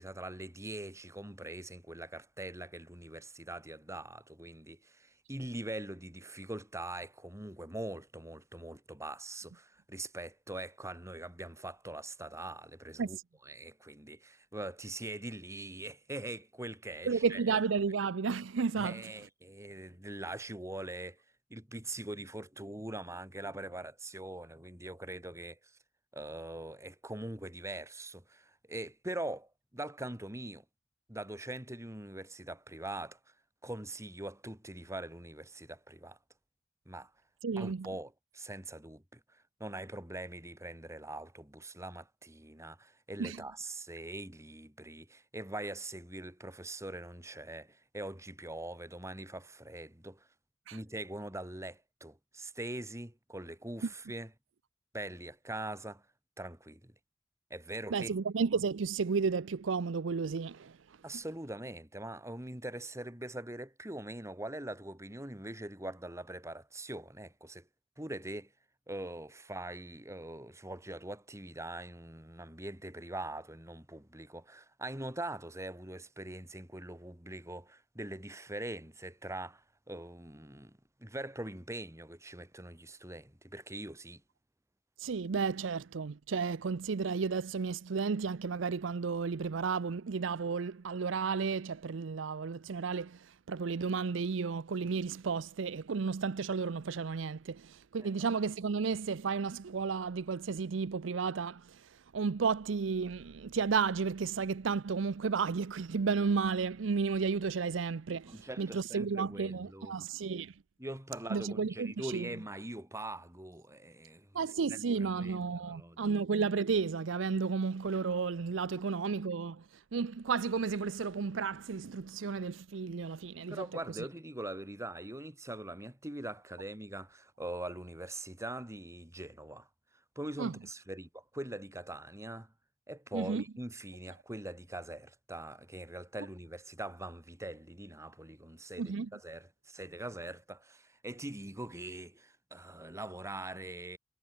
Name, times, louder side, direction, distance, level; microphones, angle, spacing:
voice 1, 0.0-17.4 18.8-21.2 21.5-25.8 26.1-30.6 31.1-33.3 33.6-36.2 36.9-37.1 37.6-50.3 50.7-54.3 54.9-56.0 56.4-56.9 57.5-58.2 61.0-67.7 68.0-68.5 68.9-84.2 98.0-98.1 108.1-110.0 110.8-116.2 123.3-129.7 130.2-132.5 132.9-144.0, right 1 dB, 15° right, 3.8 m, -43 dB
voice 2, 17.1-19.1 37.4-37.9 43.2-43.4 50.7-50.8 57.9-60.8 85.0-101.8 102.1-110.5 111.3-112.3 114.3-119.6 119.9-123.6 130.4-130.5 133.1-133.4 138.8-139.1, right 5 dB, 80° right, 0.5 m, -33 dB
head